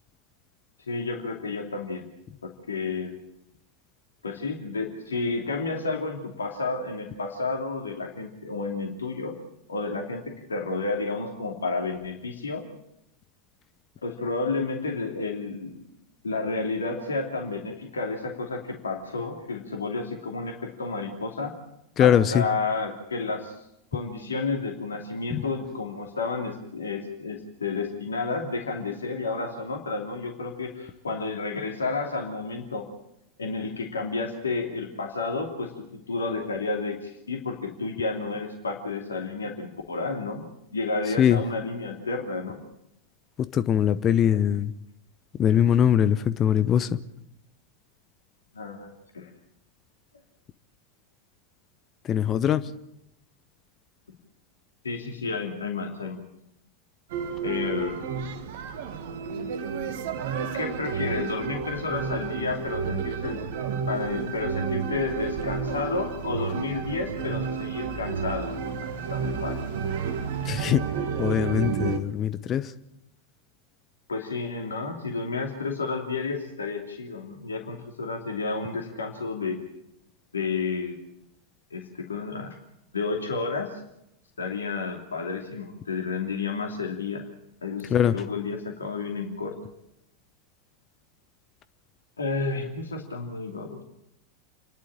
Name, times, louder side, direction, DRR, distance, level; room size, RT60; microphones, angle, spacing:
voice 1, 0.9-2.0 2.4-3.1 4.2-9.4 9.7-12.6 14.0-15.8 16.2-21.6 22.0-23.5 23.9-32.9 33.4-40.4 40.7-42.6 48.5-49.3 54.8-56.2 57.4-58.0 60.5-63.4 63.9-69.6 74.1-79.6 80.3-81.0 81.7-82.6 82.9-83.8 84.4-87.3 87.6-89.6 92.2-93.8, left 4 dB, 70° left, 2 dB, 2.7 m, -31 dB
voice 2, 22.0-22.4 25.3-25.4 41.2-41.4 43.4-44.7 45.4-47.0 52.0-52.7 70.4-70.9 71.2-72.7 87.9-88.2, left 9 dB, 30° left, 13 dB, 0.8 m, -22 dB
sound 1, 57.1-72.0, right 6 dB, 55° right, 1.8 m, -31 dB
29.0 x 11.5 x 8.8 m, 0.83 s
figure-of-eight pair, 90°, 0 cm